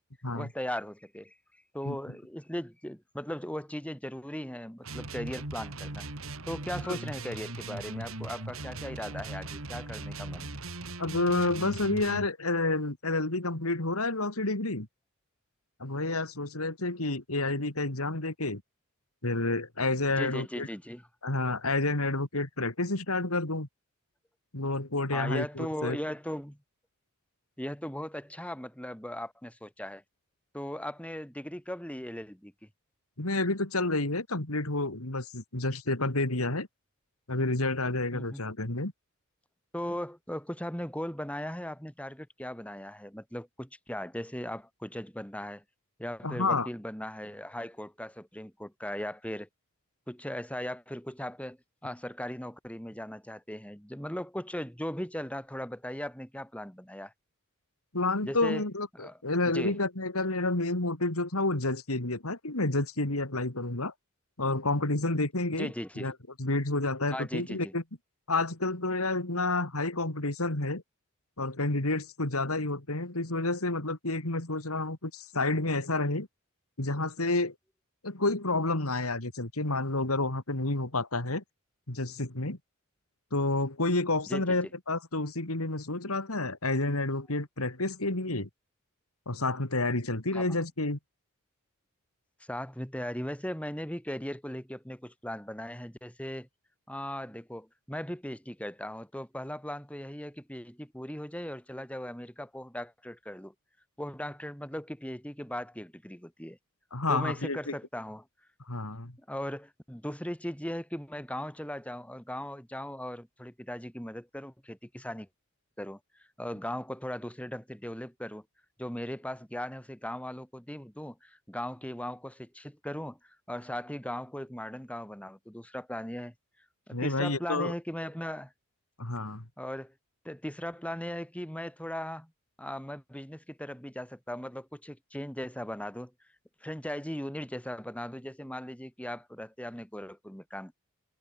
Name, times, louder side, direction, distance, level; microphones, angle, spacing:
voice 1, 0.3-1.3 1.7-6.1 6.5-10.6 20.2-21.1 25.1-26.6 27.6-30.0 30.5-32.5 38.1-38.4 39.7-45.6 46.0-49.5 50.1-51.6 51.8-57.1 58.2-58.6 58.9-59.2 59.4-59.8 65.6-66.1 67.1-67.7 84.3-84.6 90.3-90.6 92.4-96.5 96.9-103.5 104.0-106.6 107.1-108.3 109.3-115.3 115.8-116.0 116.4-118.4 118.8-126.3 126.9-128.5 129.6-129.9 130.2-132.3 132.6-136.1 136.6-140.8, equal, 5° left, 5.7 m, -38 dB
sound 1, 4.8-12.3, right 2 dB, 70° right, 3.2 m, -39 dB
voice 2, 11.0-14.9 15.8-18.6 19.2-20.7 21.2-23.7 24.5-26.0 33.2-36.7 37.3-38.9 46.2-46.7 57.9-63.9 64.4-66.1 66.4-67.8 68.3-70.8 71.4-76.3 76.8-77.5 78.0-81.4 81.9-82.6 83.3-88.5 89.3-91.0 106.9-107.8 108.7-109.1 126.9-127.7 129.0-129.4, left 2 dB, 85° left, 3.4 m, -29 dB
head